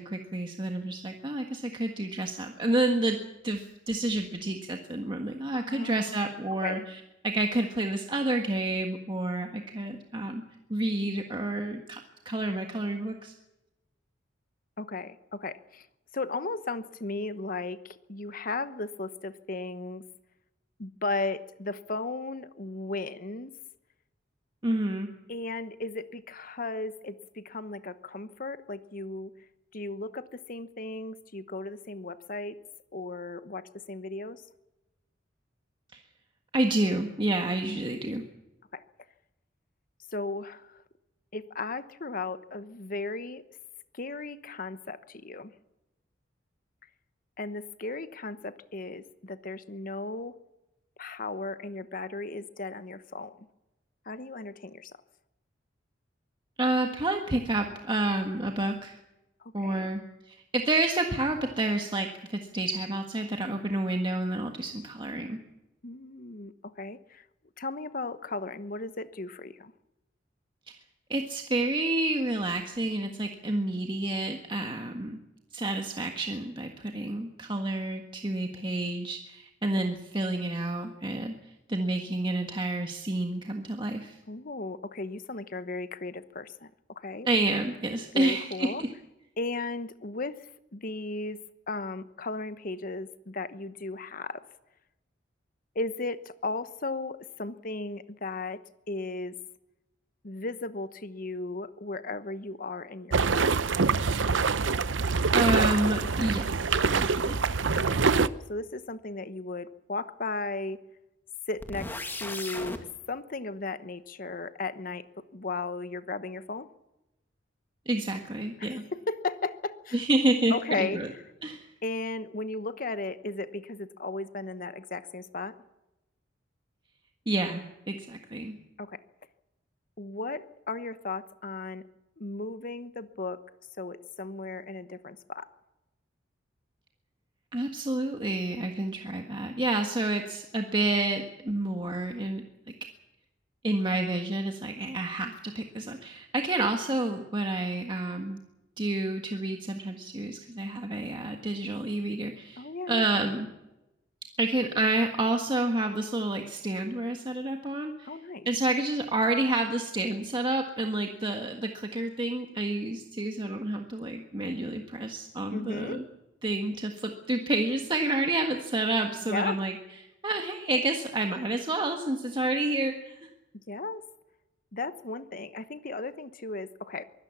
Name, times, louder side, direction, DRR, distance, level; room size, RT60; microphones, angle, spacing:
voice 1, 0.0-3.2 3.4-10.4 10.7-12.0 12.2-13.3 24.6-25.1 35.9-36.0 36.5-38.2 56.6-59.0 59.5-60.0 60.3-65.4 70.7-70.8 71.1-75.2 75.5-81.4 81.7-84.1 87.2-88.9 105.3-107.4 117.8-118.8 119.9-121.1 121.4-121.6 127.3-128.6 137.5-142.4 143.6-148.4 148.8-153.5 154.4-158.1 158.4-166.0 166.4-169.8 170.2-173.3, right 2 dB, 25° right, 4 dB, 1.6 m, -29 dB
voice 2, 5.5-6.2 6.5-6.8 14.8-15.9 16.1-20.0 20.8-23.5 25.3-29.3 29.7-32.6 32.9-34.4 38.7-38.8 40.1-40.8 41.3-43.4 43.9-45.5 47.4-50.3 51.0-53.4 54.1-54.9 59.4-59.9 65.8-67.2 67.6-69.7 84.3-86.7 87.0-87.3 88.1-88.8 89.4-91.4 91.7-94.4 95.7-99.4 100.2-103.5 107.7-107.9 108.5-110.8 111.5-112.8 113.1-116.7 118.6-118.8 119.1-120.0 120.5-121.0 121.8-125.6 128.8-129.0 130.0-131.9 132.2-133.4 133.8-135.5 152.6-153.1 158.0-158.5 165.5-166.0 169.3-169.6 173.7-174.0 174.7-177.0, left 3 dB, 50° left, 13 dB, 1.1 m, -35 dB
sound 1, 103.1-108.3, right 4 dB, 85° right, 0.8 m, -25 dB
sound 2, 111.6-112.8, left 2 dB, 10° left, 2.2 m, -36 dB
23.5 x 16.5 x 7.3 m, 0.95 s
head